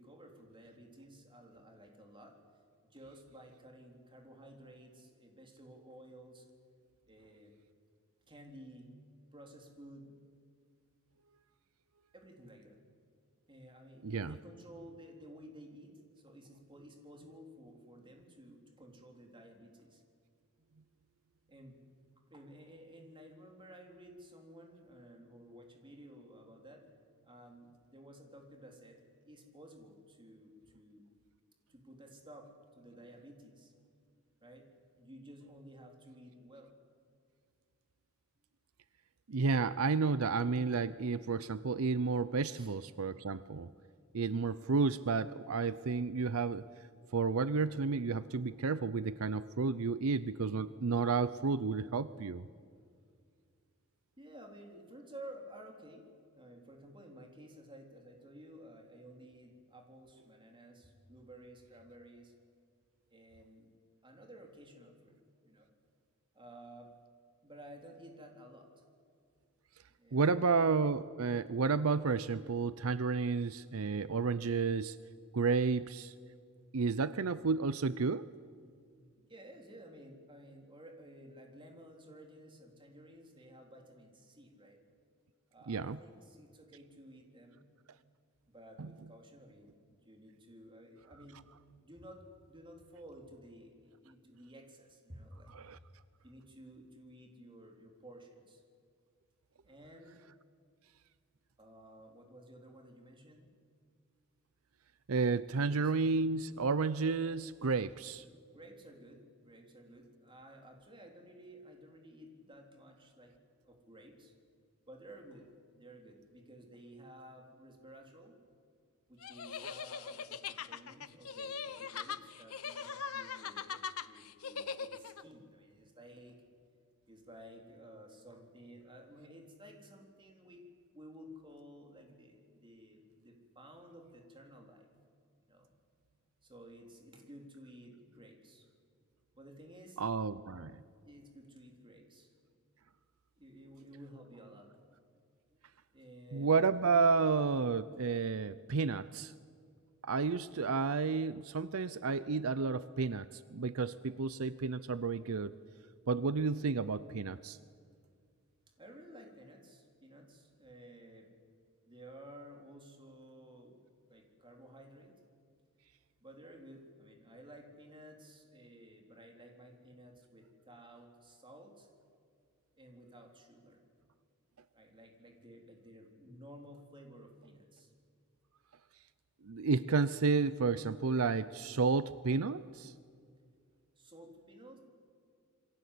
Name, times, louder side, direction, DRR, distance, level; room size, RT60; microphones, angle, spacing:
voice 1, 0.0-2.4 2.8-6.5 7.1-7.5 8.3-8.9 9.3-10.2 12.1-12.8 13.5-20.0 21.5-21.8 22.3-26.8 27.2-31.1 31.7-33.7 34.4-36.8 42.5-42.7 54.2-56.1 56.4-62.3 63.1-63.7 64.0-65.2 65.4-65.7 66.3-66.9 67.4-68.8 70.0-70.6 79.1-84.8 85.5-87.7 88.5-95.5 96.2-98.6 99.6-100.2 101.6-103.5 105.5-105.9 108.5-113.3 113.6-114.3 114.9-118.3 119.1-126.4 127.1-130.6 130.9-134.9 135.5-135.7 136.4-138.7 139.3-140.0 141.0-142.3 143.4-144.8 145.5-145.6 145.9-146.8 158.8-161.3 161.9-163.8 164.1-165.1 166.2-171.9 172.7-173.8 174.7-177.9 184.0-184.8, right 1 dB, 25° right, 2 dB, 3.9 m, -54 dB
voice 2, 14.0-14.3 39.3-43.7 44.1-46.6 47.1-52.4 70.1-75.0 75.3-76.1 76.7-78.3 85.7-86.0 88.8-88.9 95.6-95.8 105.1-108.2 140.0-140.8 146.3-149.3 150.0-155.5 156.1-157.6 179.4-182.9, right 4 dB, 75° right, 15 dB, 0.6 m, -31 dB
sound 1, 119.2-125.2, left 6 dB, 85° left, 0.9 m, -41 dB
28.0 x 23.0 x 8.5 m, 2.2 s
head